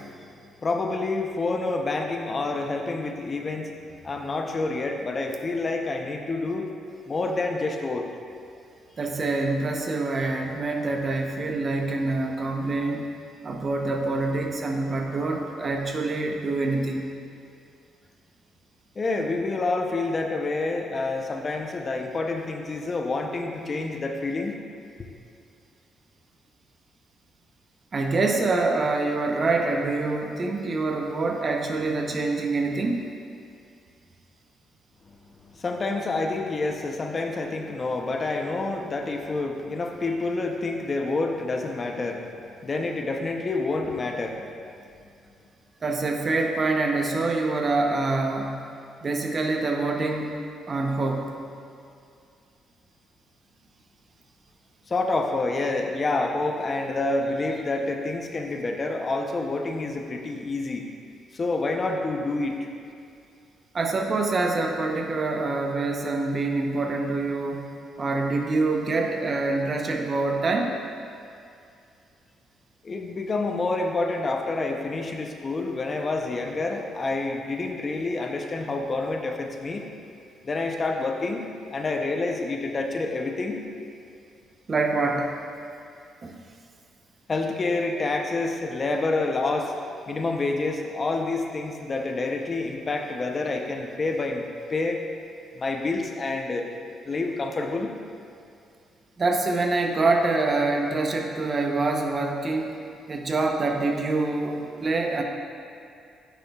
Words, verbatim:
Probably phone or banking or helping with events. I'm not sure yet, but I feel like I need to do more than just work. That's uh, impressive. I admit that I feel like an uh, complain about the politics and but don't actually do anything. Yeah, we will all feel that way. Uh, sometimes the important thing is uh, wanting to change that feeling. I guess uh, uh, you are right. Uh, Do you think your vote actually the changing anything? Sometimes I think yes, sometimes I think no. But I know that if uh, enough people think their vote doesn't matter, then it definitely won't matter. That's a fair point, and so you are uh, uh, basically the voting on hope. Sort of, uh, yeah, yeah, hope and the belief that uh, things can be better. Also, voting is pretty easy, so why not to do it? I suppose as a particular uh, reason being important to you, or did you get uh, interested over time? It became more important after I finished school. When I was younger, I didn't really understand how government affects me. Then I start working and I realized it touched everything: Like what? healthcare, taxes, labor laws, minimum wages, all these things that directly impact whether I can pay by pay my bills and live comfortable. That's when I got uh, interested to. I was working a job that did you play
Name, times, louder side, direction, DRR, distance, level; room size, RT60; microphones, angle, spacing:
voice 1, 0.6-3.7 4.0-6.7 7.1-8.1 19.0-24.5 35.5-44.5 54.9-60.9 61.3-62.6 72.8-79.9 80.4-81.4 81.7-83.6 87.3-89.7 90.1-95.0 95.5-96.7 97.0-97.9, left 3 dB, 35° left, 3 dB, 0.6 m, -28 dB
voice 2, 9.0-13.1 13.4-17.1 27.9-33.1 45.8-48.6 49.0-51.4 63.7-67.7 68.0-70.7 84.7-85.3 86.2-86.3 99.2-102.8 103.1-105.2, right 3 dB, 40° right, 3 dB, 0.7 m, -25 dB
9.3 x 6.7 x 2.3 m, 2.4 s
cardioid pair, 90°, 0 cm